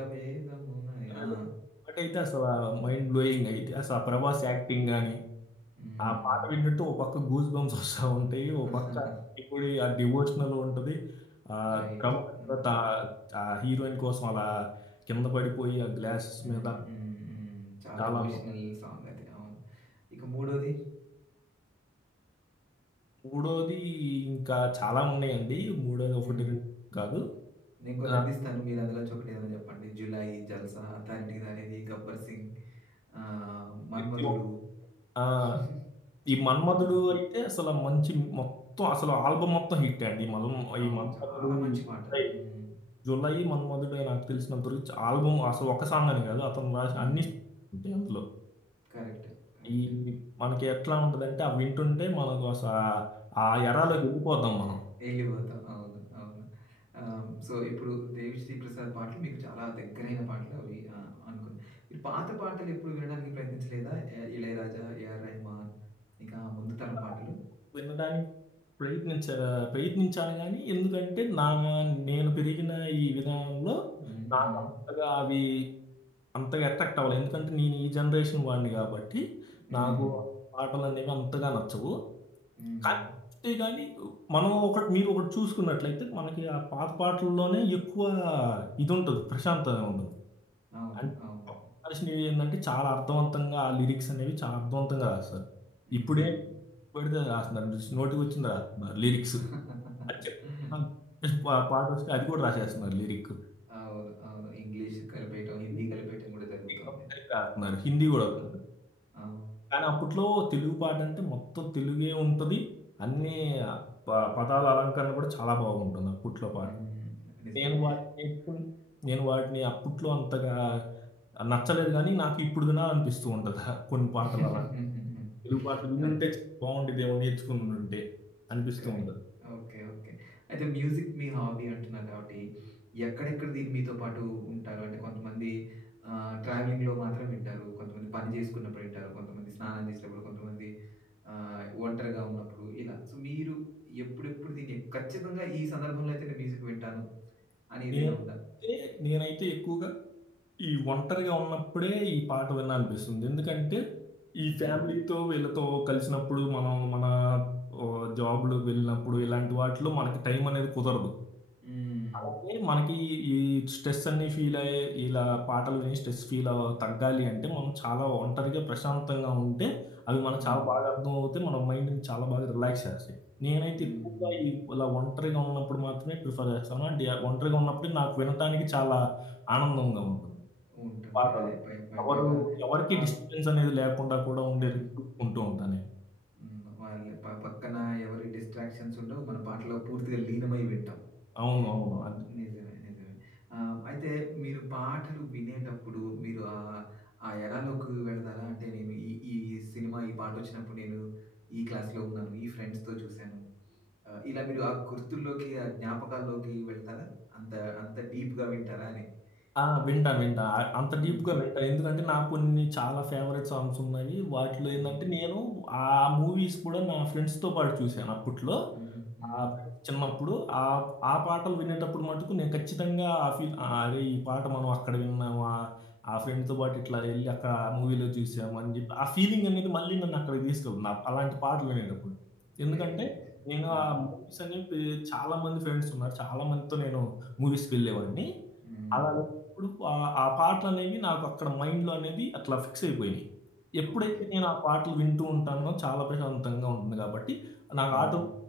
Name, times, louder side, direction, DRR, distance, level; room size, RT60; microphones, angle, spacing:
voice 1, 0.0-1.5 5.8-6.5 8.6-9.1 11.6-12.0 12.4-12.6 16.4-20.8 26.2-26.5 27.8-34.6 35.4-35.6 36.7-36.9 40.8-42.8 46.9-47.3 48.9-49.3 49.6-49.8 55.0-65.7 66.2-67.4 71.3-71.4 74.0-74.7 79.7-80.2 82.6-83.1 90.7-91.5 95.9-96.5 99.4-100.1 100.4-100.7 103.7-107.1 108.0-108.5 109.1-109.5 116.5-117.9 124.2-125.3 125.5-126.2 128.8-129.0 129.4-140.7 141.2-147.0 147.7-148.3 154.4-154.7 161.6-162.3 170.3-170.7 173.7-174.4 180.7-182.4 182.9-183.1 184.6-184.8 186.3-191.0 191.9-201.1 201.5-203.5 204.0-209.0 211.0-211.3 214.7-215.0 218.7-219.5 232.6-233.2 233.6-233.9 238.6-239.1 243.8-244.0 247.9-248.3, equal, 40° right, -6 dB, 2.2 m, -38 dB
voice 2, 1.9-5.3 6.0-9.1 9.5-11.1 11.5-14.7 15.1-16.8 18.0-18.4 23.2-26.6 26.9-27.3 28.0-28.2 34.2-34.3 35.2-35.7 36.3-41.8 42.1-42.3 43.0-47.3 47.7-48.3 49.6-54.8 67.7-68.3 68.8-73.9 74.3-75.7 76.3-80.2 80.5-82.0 82.8-83.0 83.4-90.2 91.0-91.1 91.5-91.6 91.8-95.4 95.9-96.3 96.9-99.5 100.2-100.3 100.7-100.9 101.2-103.4 107.1-108.5 109.7-112.7 113.0-116.7 117.5-118.7 119.0-120.9 121.3-124.6 125.4-128.1 128.5-129.2 147.9-148.2 148.6-149.9 150.6-153.9 154.3-161.2 162.1-169.8 170.1-173.0 173.4-180.4 181.1-181.6 182.0-184.8 185.2-185.9 191.4-192.3 209.6-218.7 219.2-219.6 219.8-225.7 226.0-232.1 232.6-233.1 233.4-238.4 238.9-239.3 239.6-243.2 243.7-248.3, left 2 dB, 20° left, 4 dB, 0.3 m, -30 dB
7.3 x 5.4 x 2.4 m, 0.85 s
head